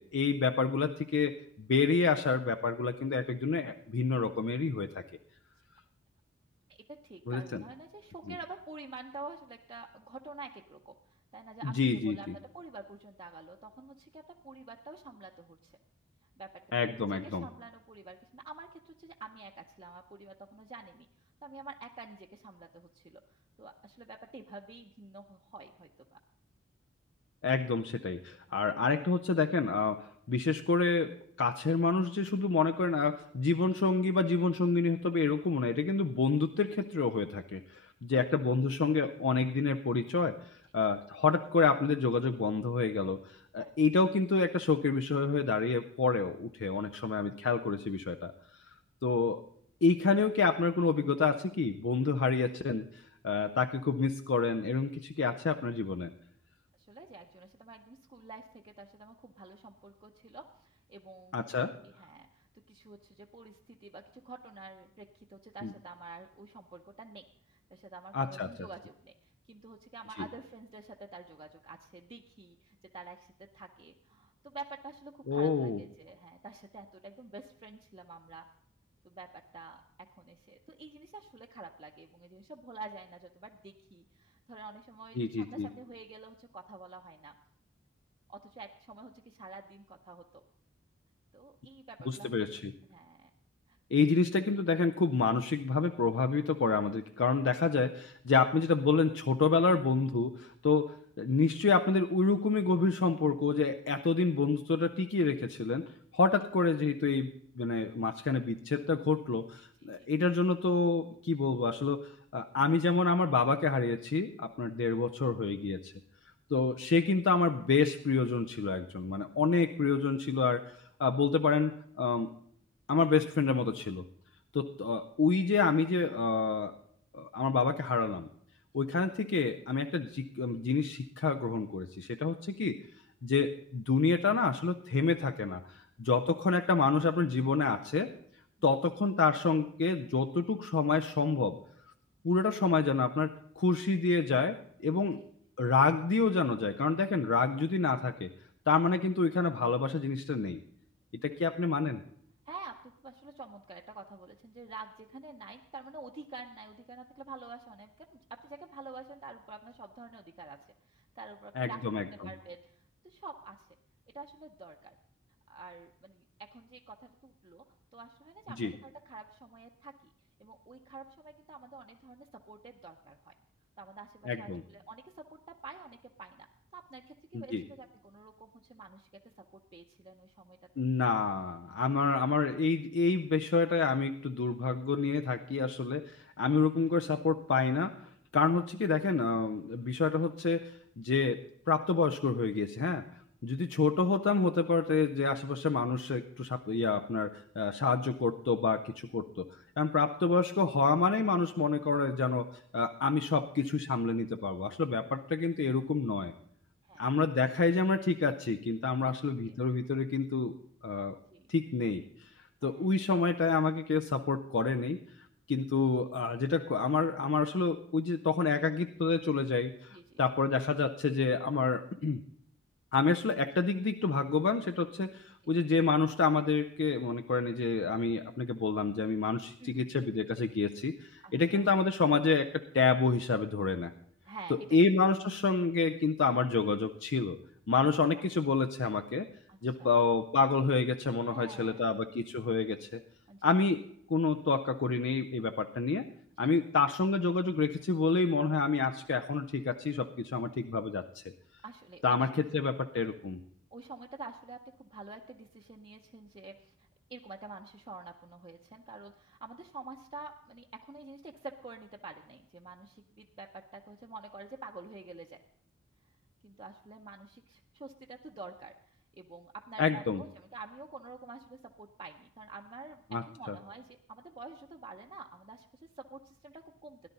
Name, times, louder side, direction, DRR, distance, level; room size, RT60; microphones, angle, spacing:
voice 1, 0.0-4.9 7.3-7.6 11.6-12.3 16.7-17.4 27.4-31.1 31.4-48.3 49.0-49.4 49.8-56.1 61.3-61.8 65.6-65.7 68.1-68.5 75.3-75.8 85.2-85.7 92.1-92.7 93.9-105.8 106.1-107.3 107.6-115.9 116.5-122.3 122.9-124.0 124.5-126.7 127.1-128.3 128.7-132.8 133.2-138.1 138.6-141.6 142.2-145.2 145.6-148.3 148.7-150.6 151.2-152.0 161.6-162.0 168.6-168.7 174.3-174.6 177.3-177.6 180.8-193.0 193.4-199.4 199.8-206.3 207.0-210.5 210.8-211.2 211.5-212.3 212.6-215.0 215.5-222.2 222.9-233.9 234.7-237.4 237.7-239.3 239.6-243.0 243.4-243.8 244.1-246.1 246.4-251.2 252.0-253.4 269.8-270.2 273.1-273.2 273.5-273.6, left 4 dB, 80° left, 10 dB, 0.5 m, -28 dB
voice 2, 7.0-12.3 12.5-15.8 16.4-16.5 16.9-26.2 28.5-28.6 38.1-38.2 43.6-43.7 56.8-78.5 79.0-79.8 80.2-87.3 88.3-90.4 91.3-92.3 92.8-93.3 93.7-93.8 109.8-110.1 112.6-112.7 138.7-138.8 145.2-145.3 152.5-160.6 160.9-161.8 162.1-162.8 163.0-163.7 164.1-164.9 165.5-167.6 167.9-170.1 170.4-173.3 173.8-176.5 176.7-179.1 179.5-180.6 204.7-204.8 206.8-207.1 209.0-209.6 211.3-211.5 212.6-213.0 215.8-215.9 219.9-220.2 223.5-223.7 229.6-229.9 231.2-231.7 234.2-234.8 237.8-237.9 238.1-238.2 239.5-239.9 241.3-242.0 243.3-243.5 246.4-246.5 251.6-252.5 253.7-265.4 266.4-275.7 276.0-277.0, right 3 dB, 30° right, 2 dB, 0.6 m, -48 dB
17.0 x 11.0 x 4.0 m, 0.66 s
head